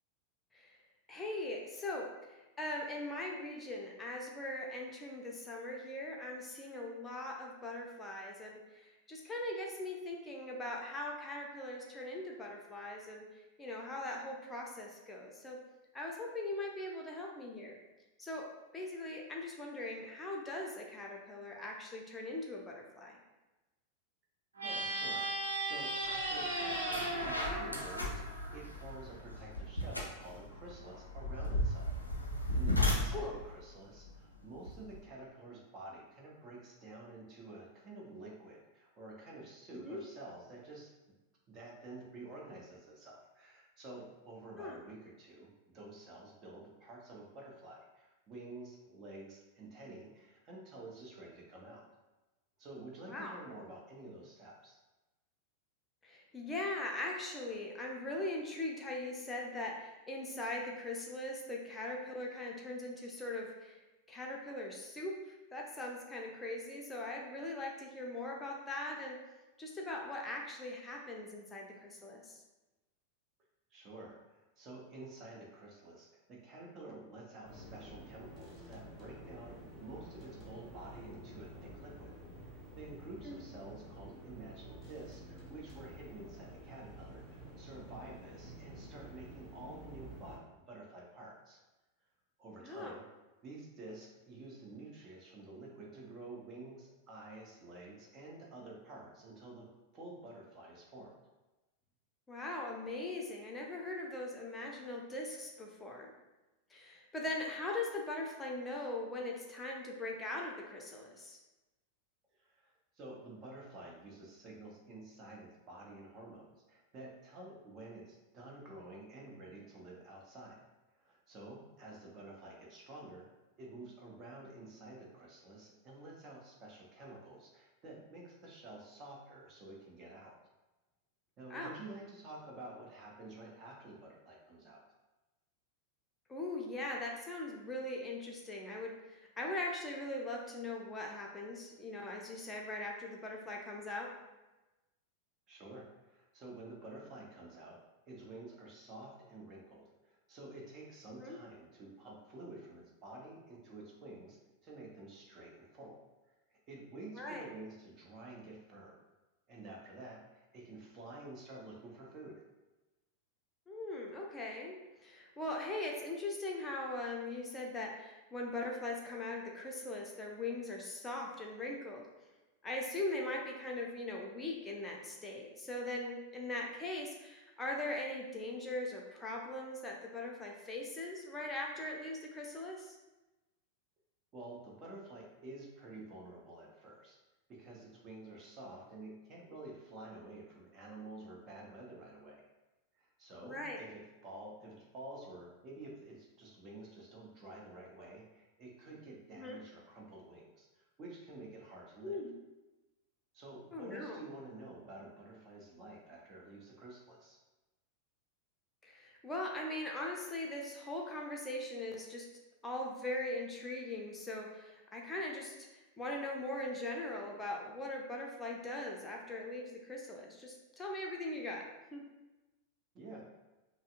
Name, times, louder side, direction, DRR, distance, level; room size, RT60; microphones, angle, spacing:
voice 1, 1.1-2.3 2.6-15.6 15.9-17.8 18.2-18.5 18.7-23.2 33.1-33.4 39.7-40.0 44.6-44.8 53.1-53.4 56.0-63.8 64.1-69.2 69.6-72.4 83.2-83.4 92.6-92.9 102.3-106.1 106.7-111.4 131.5-131.7 136.3-144.1 151.2-151.4 157.2-157.5 163.7-164.8 165.0-172.0 172.6-182.9 193.4-193.8 199.4-199.6 202.0-202.3 203.7-204.2 208.8-212.3 212.6-221.6 221.9-222.0, left 2 dB, 15° left, -1 dB, 0.7 m, -40 dB
sound 1, 24.5-29.0, right 2 dB, 75° right, 0.8 m, -37 dB
voice 2, 24.6-28.2 28.5-32.0 32.5-40.9 41.5-51.8 52.6-54.8 73.7-90.4 90.7-91.6 92.4-93.0 93.4-99.7 99.9-101.1 112.3-120.6 120.9-123.3 123.6-130.3 131.4-134.8 145.5-147.8 148.1-156.0 156.3-159.0 159.5-162.4 184.3-187.2 187.5-192.5 192.9-202.2 203.3-207.4 222.9-223.2, right 2 dB, 30° right, -2 dB, 0.9 m, -50 dB
sound 2, 26.2-26.3 26.7-35.0, left 1 dB, 85° left, 0.5 m, -36 dB
sound 3, 77.4-90.4, right 1 dB, 5° right, 1.2 m, -50 dB
5.3 x 2.1 x 2.5 m, 1.1 s
figure-of-eight pair, 90°, 0 cm